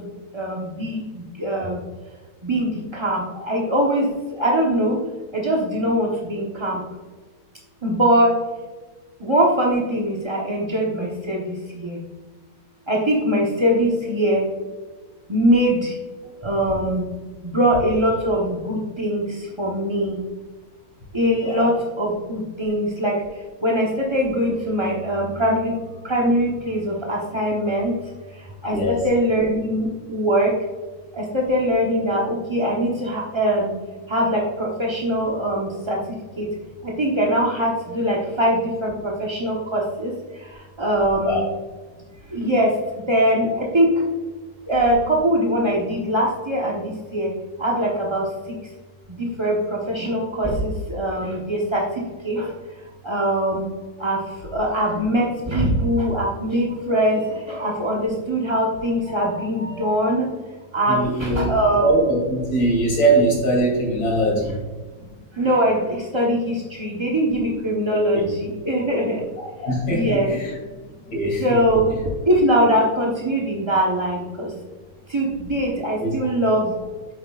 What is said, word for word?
um, be uh, be in the camp. I always, I don't know, I just did not want to be in camp. But one funny thing is I enjoyed my service here. I think my service here made um, brought a lot of good things for me, a lot of good things. Like when I started going to my uh, primary primary place of assignment, I Yes. started learning work. I started learning that okay, I need to ha- um, have like professional um, certificates. I think I now had to do like five different professional courses. Um, Yes, then I think uh, couple with the one I did last year and this year, I have like about six different professional courses, um, their certificates. Um, I've uh, I've met people, I've made friends, I've understood how things have been done. I've You, sorry uh, for putting you, you said you studied criminology. no, I study history. They didn't give me criminology. Yes. So if now I would have continued in that line, because till date I still love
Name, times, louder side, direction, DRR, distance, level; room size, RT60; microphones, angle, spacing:
voice 1, 0.3-1.0 1.4-1.8 2.4-4.1 4.4-5.0 5.3-6.8 7.8-8.3 9.2-12.0 12.9-14.4 15.3-15.9 16.4-17.0 17.4-19.2 19.6-20.2 21.1-23.2 23.6-25.7 26.1-27.9 28.6-30.5 31.2-33.7 34.1-36.0 36.4-36.5 37.0-40.1 40.8-41.4 42.3-42.7 43.1-43.9 44.7-47.3 47.6-48.2 49.2-51.8 52.2-52.5 53.0-53.6 54.0-54.2 54.5-60.3 60.7-61.9 65.4-69.2 69.9-70.3 71.4-71.9 72.2-74.5 75.1-76.7, right 1 dB, 40° right, -2 dB, 0.4 m, -22 dB
voice 2, 21.4-21.7 28.7-29.1 41.2-41.4 60.9-61.5 61.8-64.5 67.9-68.3 69.4-70.5 71.1-71.6 76.0-76.2, right 1 dB, 65° left, -3 dB, 3.5 m, -21 dB
8.8 x 7.7 x 2.4 m, 1.3 s
omnidirectional pair, 2.3 m